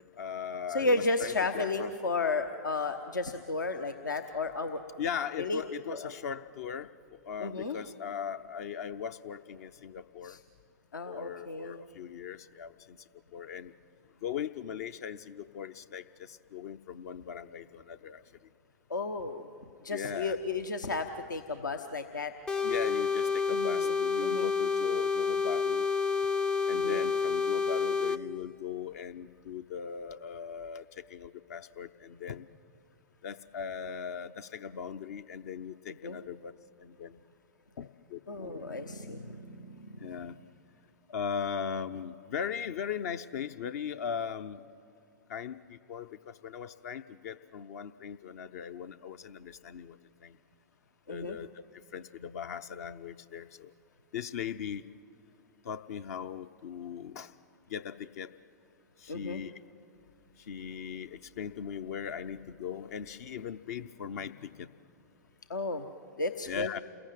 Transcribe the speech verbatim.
So Uh, it you're was just twenty traveling twenty-one. for uh just a tour like that, or oh, Yeah, it was really? it was a short tour uh, because Mm-hmm. uh, I, I was working in Singapore Oh, for for a few okay. years. Yeah, I was in Singapore, and going to Malaysia and Singapore is like just going from one barangay to another. Actually, Oh, just you yeah, you just have to take a bus like that. yeah. You just take a bus to you will go to Mm-hmm. Johor, Johor Bahru, and then from Johor Bahru there you will go and do the uh, checking of your passport, and then that's uh, that's like a boundary, and then you take another Mm-hmm. bus and then go to Oh, I Malaysia. see. Yeah. Um, very, very nice place. Very um, kind people. Because when I was trying to get from one train to another, I, want, I wasn't understanding what they're trying, the, the, the Mm-hmm. difference with the Bahasa language there. So this lady taught me how to get a ticket. She Mm-hmm. she explained to me where I need to go, and she even paid for my ticket. Oh, that's Yeah, good.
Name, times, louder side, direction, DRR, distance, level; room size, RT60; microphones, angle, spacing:
voice 1, 0.2-1.9 5.0-6.9 7.2-10.4 11.0-13.0 13.3-13.7 14.2-18.2 19.9-20.4 22.6-25.9 26.7-32.5 33.2-36.5 36.8-37.2 37.8-38.6 40.0-40.3 41.1-44.6 45.3-50.4 51.1-51.6 51.9-53.7 54.1-54.8 55.6-57.3 57.7-58.3 59.0-59.5 60.4-64.7 66.5-66.8, left 7 dB, 55° left, 9 dB, 0.7 m, -39 dB
voice 2, 0.7-4.8 5.4-6.1 7.4-7.8 10.2-10.4 10.9-11.8 18.9-19.5 19.8-22.3 23.5-23.9 24.2-24.5 26.7-27.1 36.0-36.2 38.3-40.0 51.1-51.4 59.1-59.4 65.5-65.8 66.2-66.7, left 3 dB, 75° left, 6 dB, 1.1 m, -33 dB
sound 1, 22.5-28.2, left 5 dB, 10° left, 0.6 m, -29 dB
28.5 x 21.5 x 9.3 m, 2.4 s
figure-of-eight pair, 100°, 10 cm